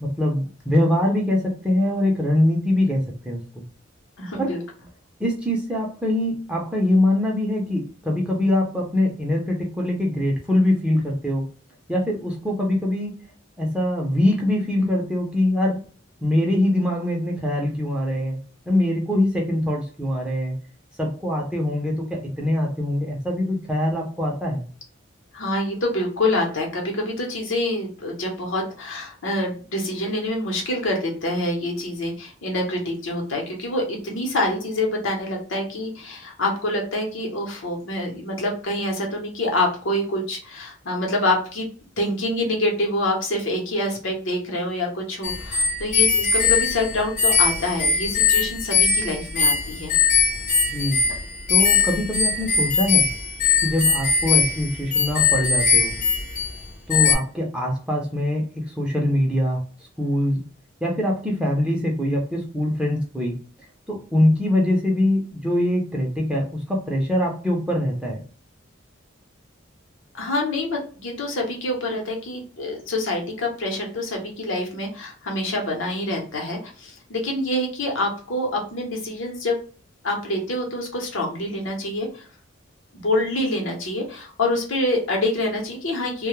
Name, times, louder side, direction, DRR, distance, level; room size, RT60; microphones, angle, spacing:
voice 1, 0.0-3.4 4.4-4.5 5.2-11.4 11.9-13.1 13.6-15.8 16.2-18.4 18.7-20.5 21.0-24.7 50.7-51.2 51.5-53.1 53.6-55.9 56.9-59.6 60.0-60.4 60.8-63.3 63.9-68.2, left 1 dB, 5° right, -2 dB, 0.5 m, -23 dB
voice 2, 4.2-4.6 25.3-41.7 42.0-49.9 70.2-79.6 80.0-82.3 82.9-86.3, left 1 dB, 70° left, 1 dB, 0.8 m, -26 dB
sound 1, 45.2-56.6 56.9-57.2, left 5 dB, 40° left, 0.5 m, -21 dB
2.2 x 2.0 x 3.0 m, 0.40 s
head